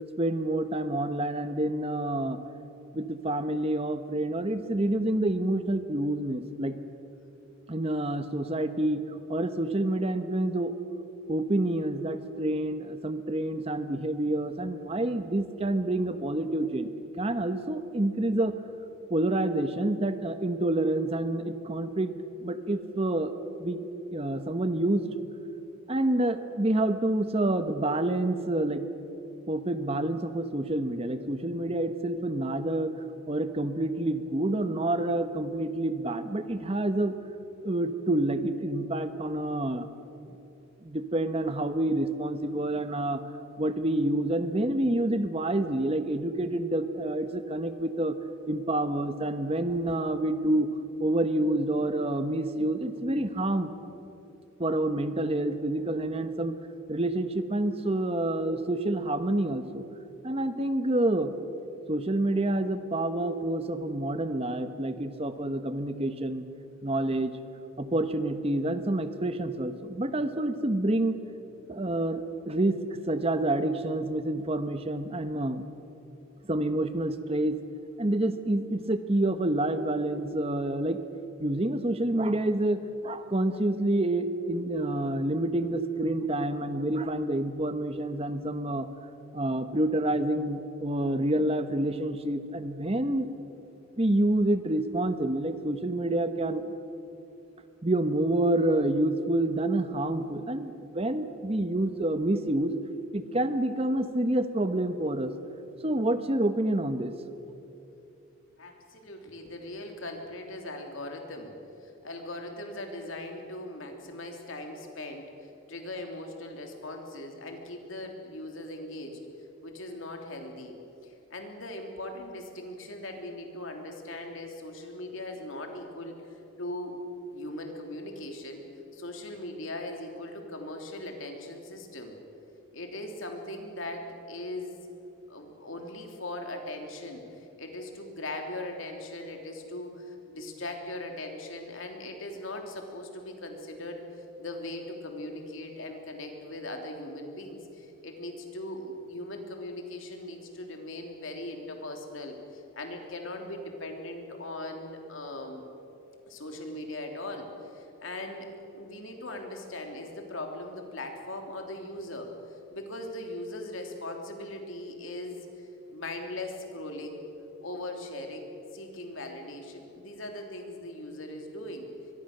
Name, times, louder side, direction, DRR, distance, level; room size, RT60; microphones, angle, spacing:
voice 1, 0.2-2.4 2.9-6.8 7.7-10.7 11.3-16.9 17.2-18.5 19.1-22.1 22.4-23.3 23.6-23.8 24.1-25.1 25.9-28.9 29.5-32.9 33.3-37.1 37.6-39.9 40.8-43.2 43.6-48.2 48.5-50.7 51.0-53.7 54.6-56.5 56.9-59.9 60.2-61.3 61.9-66.5 66.8-67.3 67.8-71.2 71.7-75.6 76.5-77.6 78.0-81.0 81.4-88.9 89.3-93.3 94.0-96.6 97.8-102.8 103.1-105.3 105.8-107.1, right 1 dB, 30° right, 10 dB, 1.0 m, -28 dB
voice 2, 108.6-119.2 119.6-120.8 121.0-126.2 126.6-127.0 127.3-128.6 128.9-132.2 132.7-134.8 135.3-155.6 156.3-162.3 162.7-167.2 167.6-171.9, left 1 dB, 75° left, 3 dB, 3.2 m, -39 dB
24.5 x 22.0 x 6.7 m, 2.9 s
head